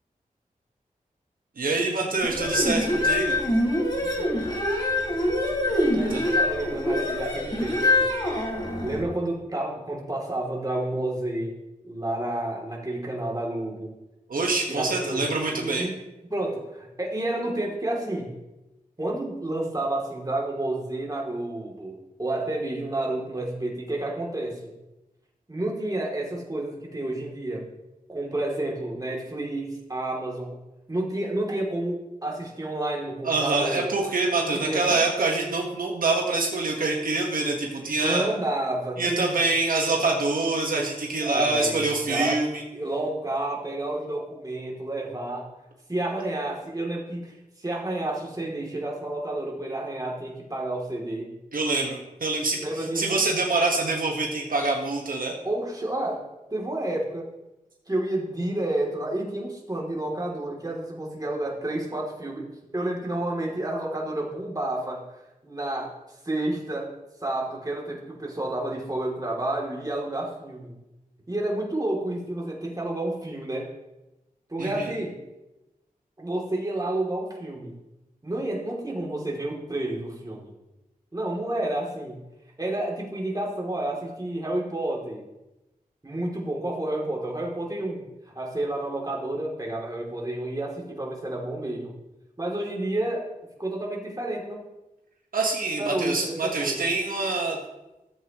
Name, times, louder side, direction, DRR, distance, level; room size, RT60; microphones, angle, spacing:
voice 1, 1.6-3.4 6.1-6.4 14.3-15.9 33.2-38.2 39.0-42.6 51.5-55.4 74.6-74.9 95.3-97.6, right 3 dB, 75° right, 0 dB, 1.3 m, -25 dB
sound 1, 2.2-9.0, left 1 dB, 30° left, 3.4 m, -25 dB
voice 2, 3.9-4.3 4.9-5.3 5.9-8.1 8.8-11.6 11.8-13.9 14.7-15.9 16.3-18.3 19.0-24.6 25.5-27.7 28.1-30.5 30.9-33.9 34.4-35.0 38.0-39.3 41.2-42.4 42.7-45.5 45.9-51.3 52.6-53.0 55.4-57.3 57.9-65.1 65.4-65.9 66.2-66.9 67.2-70.8 71.3-73.7 74.5-75.2 76.2-77.7 78.2-80.5 81.1-82.2 82.6-85.2 86.0-88.1 88.3-91.9 92.4-93.3 93.6-94.6 95.8-96.9, right 1 dB, 25° right, -3 dB, 2.7 m, -30 dB
14.0 x 7.8 x 3.0 m, 0.98 s
cardioid pair, 50°, 15 cm